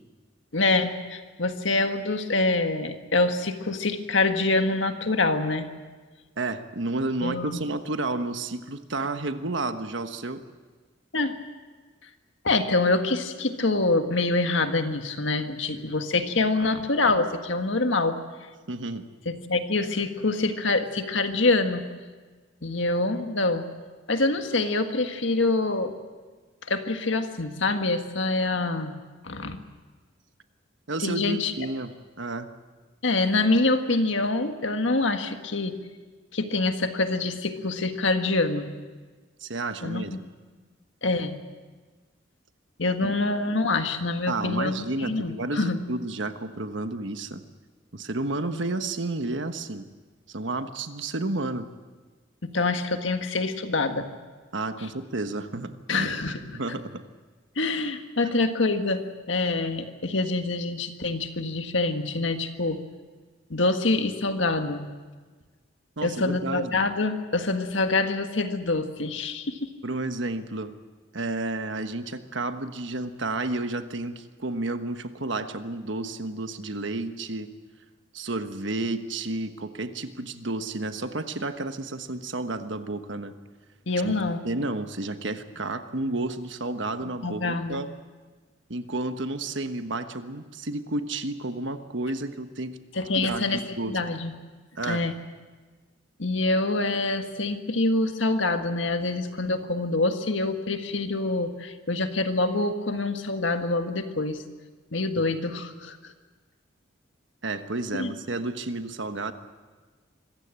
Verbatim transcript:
né? Você é o dos, é, é o ciclo circadiano natural, né? É, não, não é que eu sou natural, meu ciclo tá regulado, já o seu? É, então eu que, que tô meio errada nisso, né? De você que é o natural, você que é o normal. Você segue o ciclo circa- circadiano. E eu não. Mas eu não sei, eu prefiro. Eu prefiro assim, sabe? Essa é a. É o Tem seu gente. jeitinho. Ah, É, na minha opinião, eu não acho que, que tem essa coisa de ciclo circadiano. você acha Eu não. mesmo? Eu não, não acho, na minha Ah, opinião, não imagina, tem tem não. vários estudos já comprovando isso. O ser humano veio assim, ele é assim. São hábitos do ser humano. Então acho que eu tenho que ser estudada. Ah, com certeza. Outra coisa é, que às vezes a gente tem, tipo, de diferente, né? Tipo, doce e salgado. Eu Nossa, é sou do verdade. salgado, eu sou do salgado e você é do doce. Por um exemplo, é, a gente acaba de jantar e eu já tenho que comer algum chocolate, algum doce, um doce de leite, sorvete, qualquer tipo de doce, né? Só para tirar aquela sensação de salgado da boca, né? E eu Já você não, não, você já quer ficar com o gosto do salgado na salgado. boca, enquanto eu não sei, me bate algum siricutico, alguma coisa que eu tenho que Você tem tirar essa aquele gosto. necessidade. É, É. E eu é sempre o salgado, né? Às vezes quando eu como doce, eu prefiro. Eu já quero logo comer um salgado logo depois. Meio doido. é, pois é, você é do time do salgado.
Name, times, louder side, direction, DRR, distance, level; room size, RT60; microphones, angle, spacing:
voice 1, 0.5-5.7 7.2-7.6 11.1-11.4 12.4-18.2 19.3-21.9 22.6-23.7 24.1-26.0 26.7-28.9 29.2-29.6 31.0-31.5 33.0-35.8 36.3-38.7 39.8-40.2 41.0-41.3 42.8-45.8 52.4-54.1 55.9-56.4 57.6-62.8 63.5-64.9 66.0-69.7 83.9-84.4 87.0-87.8 92.9-94.3 94.8-95.2 96.2-104.4 104.9-106.1 107.9-108.1, left 2 dB, 75° left, 7 dB, 1.7 m, -25 dB
voice 2, 6.4-10.4 18.7-19.1 30.9-32.5 39.4-40.3 43.0-43.2 44.3-47.4 47.9-49.8 50.3-51.7 54.5-56.1 56.5-57.0 58.2-58.3 66.0-66.8 69.8-70.7 71.1-77.5 78.1-83.3 84.0-87.9 88.7-92.8 93.1-93.9 94.8-95.1 107.4-109.3, right 2 dB, 70° right, 9 dB, 1.3 m, -31 dB
25.0 x 15.5 x 8.9 m, 1.4 s
head